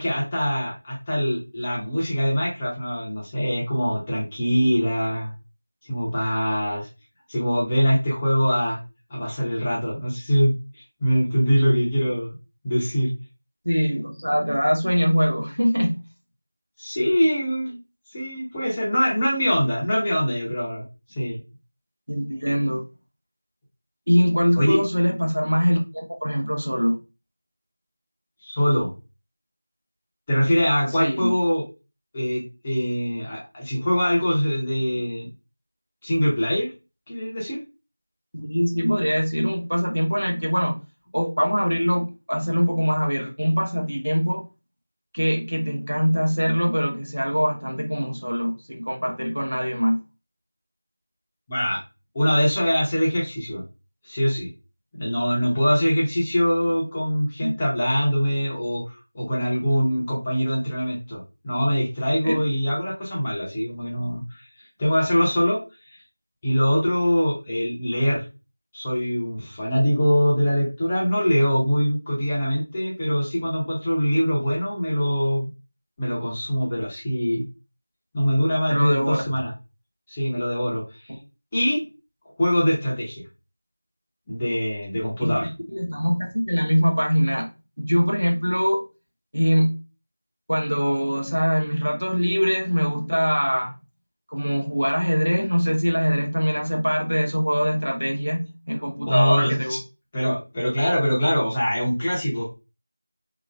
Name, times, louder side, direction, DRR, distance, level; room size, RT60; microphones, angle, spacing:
voice 1, 0.0-5.3 5.9-6.9 7.3-8.8 9.1-12.3 12.6-13.2 16.8-17.8 18.1-20.8 21.2-21.4 24.6-24.8 28.4-28.9 30.3-31.7 32.1-35.3 36.0-36.7 37.1-37.6 51.5-51.8 52.1-53.6 54.0-54.5 54.9-65.6 65.9-66.0 66.4-68.2 68.7-75.5 76.0-77.5 78.1-79.5 80.1-81.1 81.5-81.8 82.4-83.2 84.3-85.5 99.0-99.8 100.1-102.4, equal, 10° left, -6 dB, 0.4 m, -23 dB
voice 2, 13.6-16.0 22.1-22.8 24.1-27.0 31.0-31.3 38.3-40.8 41.1-44.4 45.1-50.0 57.4-57.6 62.2-62.4 78.7-79.2 81.1-81.2 85.2-87.5 87.8-88.8 89.3-89.8 90.5-93.7 94.3-99.8, equal, 75° right, 0 dB, 0.8 m, -23 dB
3.0 x 2.5 x 2.3 m, 0.28 s
figure-of-eight pair, 175°, 0 cm